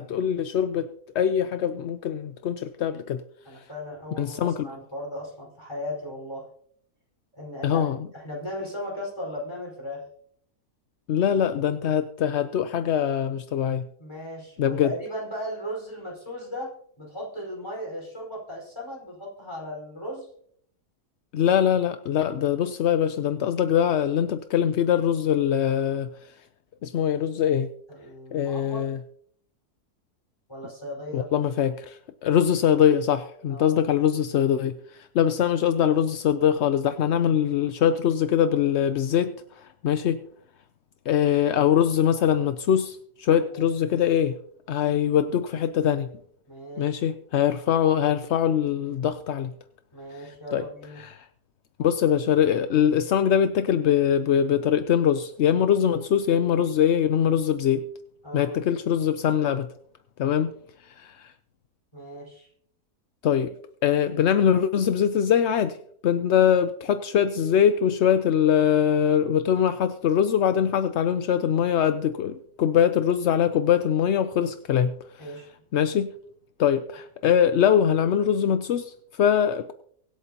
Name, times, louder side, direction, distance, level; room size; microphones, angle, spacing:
voice 1, 0.0-3.2 4.2-4.7 7.6-8.0 11.1-13.9 14.6-14.9 21.3-26.3 26.8-27.7 28.3-29.0 31.1-40.2 41.1-44.4 44.7-46.1 46.8-49.5 50.5-50.6 51.0-51.3 51.8-57.8 58.3-59.7 60.2-60.5 60.8-61.3 63.2-63.5 63.8-65.8 66.0-75.4 75.7-76.1 76.6-79.7, left 9 dB, 65° left, 0.7 m, -23 dB
voice 2, 3.4-6.5 7.3-7.9 8.1-10.0 14.0-20.3 27.9-28.9 30.5-31.3 33.5-33.8 43.3-43.6 46.5-47.0 49.9-51.0 58.2-58.5 61.9-62.5 75.2-75.5, equal, 15° left, 5.0 m, -37 dB
24.0 x 8.1 x 2.9 m
omnidirectional pair, 1.7 m